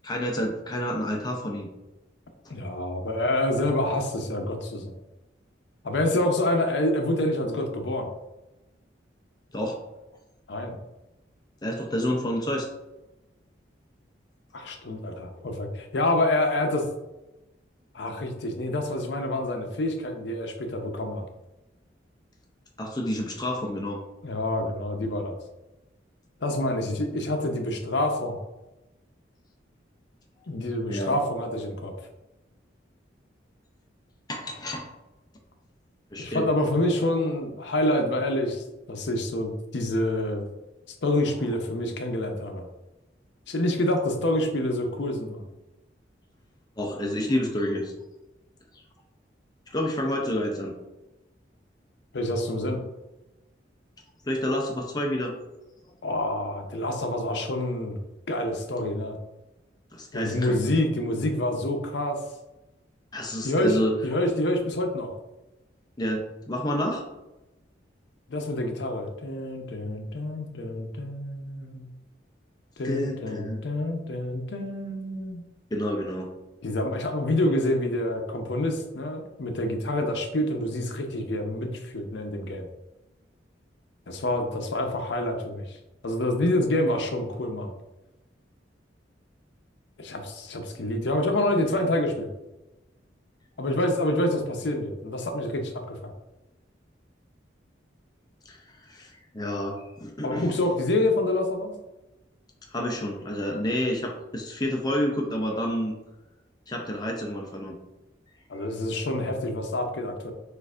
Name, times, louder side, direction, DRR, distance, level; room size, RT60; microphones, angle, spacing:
voice 1, 0.0-1.7 9.5-9.8 11.6-12.7 22.8-24.0 30.9-31.2 34.3-34.9 36.1-36.5 46.8-47.9 48.7-48.8 49.7-50.7 54.3-55.4 59.9-60.6 63.1-63.9 66.0-67.0 72.8-73.6 75.7-76.3 98.5-100.5 102.7-105.9 106.7-107.8 108.5-108.6, left 1 dB, 20° left, 1 dB, 0.5 m, -29 dB
voice 2, 2.5-5.0 5.8-8.1 10.5-10.8 14.5-16.9 17.9-21.3 24.2-25.3 26.4-28.4 30.5-31.9 36.2-40.5 41.0-42.6 43.5-45.4 52.1-52.8 56.0-58.0 58.3-59.2 60.1-62.2 63.4-63.8 64.0-65.1 68.3-71.9 72.8-75.4 76.6-82.7 84.1-85.8 86.0-87.7 90.0-92.3 93.6-96.1 100.2-101.8 108.5-110.3, left 1 dB, 65° left, 4 dB, 0.6 m, -27 dB
6.4 x 2.6 x 2.4 m, 1.0 s
head